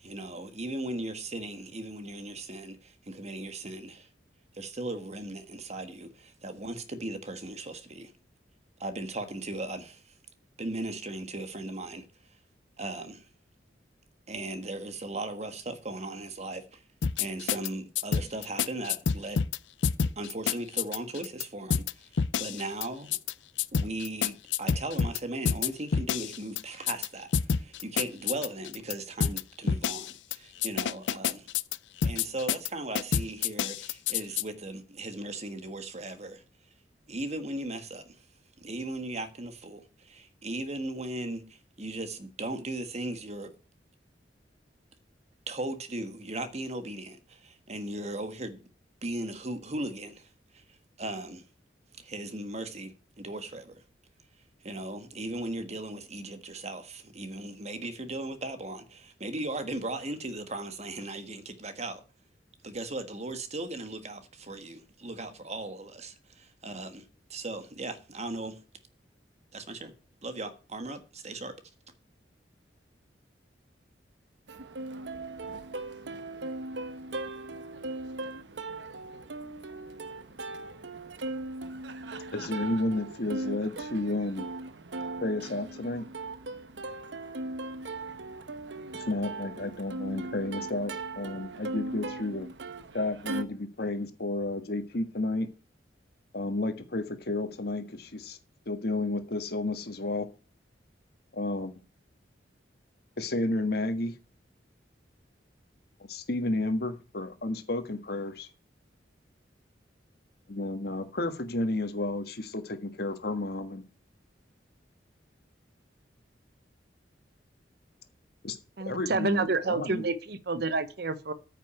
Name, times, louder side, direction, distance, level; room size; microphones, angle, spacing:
voice 1, 0.0-4.1 4.5-8.1 8.8-10.1 10.6-12.1 12.8-13.3 14.3-16.8 17.2-19.4 20.2-21.9 22.3-23.2 23.7-31.5 32.0-36.4 37.1-38.2 38.6-43.5 45.5-48.7 49.0-50.6 51.0-51.4 52.0-53.8 54.6-62.0 62.6-68.6 69.5-69.9 70.2-71.6, right 2 dB, 40° right, 1.5 m, -37 dB
sound 1, 17.0-17.7 18.0-19.6 19.8-21.4 21.7-21.9 22.2-22.9 23.1-23.3 23.6-25.2 25.5-26.6 26.9-27.1 27.3-28.9 29.2-29.4 29.7-30.4 30.6-32.7 33.0-34.4, left 7 dB, 85° left, 0.5 m, -27 dB
Plucked string instrument, 74.5-93.4, right 2 dB, 80° right, 1.0 m, -38 dB
voice 2, 82.3-84.5 85.2-86.1 89.1-92.5 92.9-95.5 96.3-98.4 98.7-100.3 101.3-101.7 103.2-104.1 106.1-108.5 110.5-113.8 118.4-118.6 118.8-120.1, left 2 dB, 60° left, 1.5 m, -32 dB
voice 3, 118.8-121.3, right 3 dB, 60° right, 0.8 m, -29 dB
9.2 x 5.9 x 8.4 m
head